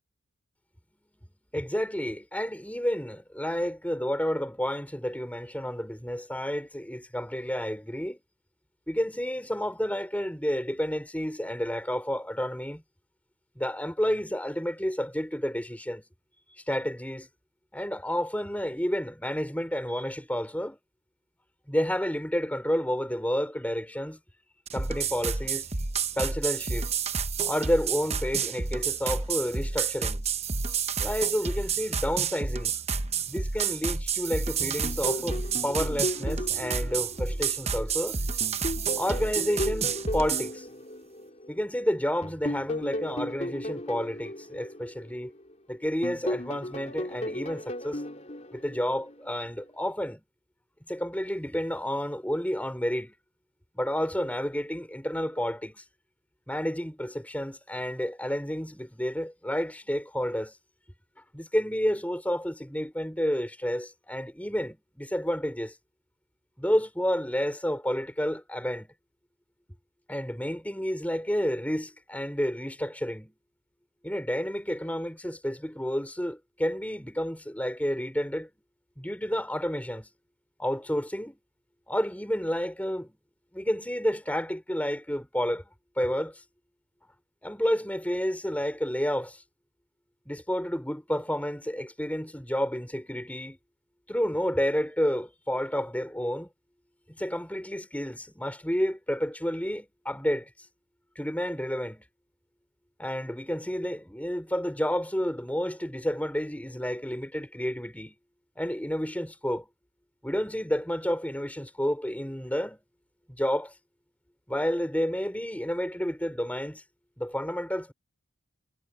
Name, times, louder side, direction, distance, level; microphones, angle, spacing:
voice 1, 1.5-8.2 8.9-12.8 13.6-16.0 16.5-17.3 17.7-20.8 21.7-24.2 24.7-25.7 26.2-26.9 27.5-30.3 31.0-32.8 33.3-38.2 39.0-40.7 41.5-45.3 45.7-48.0 48.5-50.2 50.9-53.1 53.8-55.8 56.5-60.5 61.3-65.7 66.6-68.9 70.1-73.3 74.0-78.5 79.0-80.1 80.6-81.4 81.9-83.2 83.5-85.6 86.0-86.4 87.4-89.4 90.3-93.6 94.1-96.5 97.1-100.5 101.2-102.0 103.0-108.2 108.6-109.7 110.2-112.8 113.3-113.7 114.5-116.8 117.2-117.9, equal, 5° left, 5.1 m, -30 dB
sound 1, 24.7-40.5, right 5 dB, 30° right, 0.9 m, -30 dB
sound 2, 34.6-37.9 38.4-41.7 42.2-45.5 46.0-49.3, left 1 dB, 35° left, 3.9 m, -36 dB
head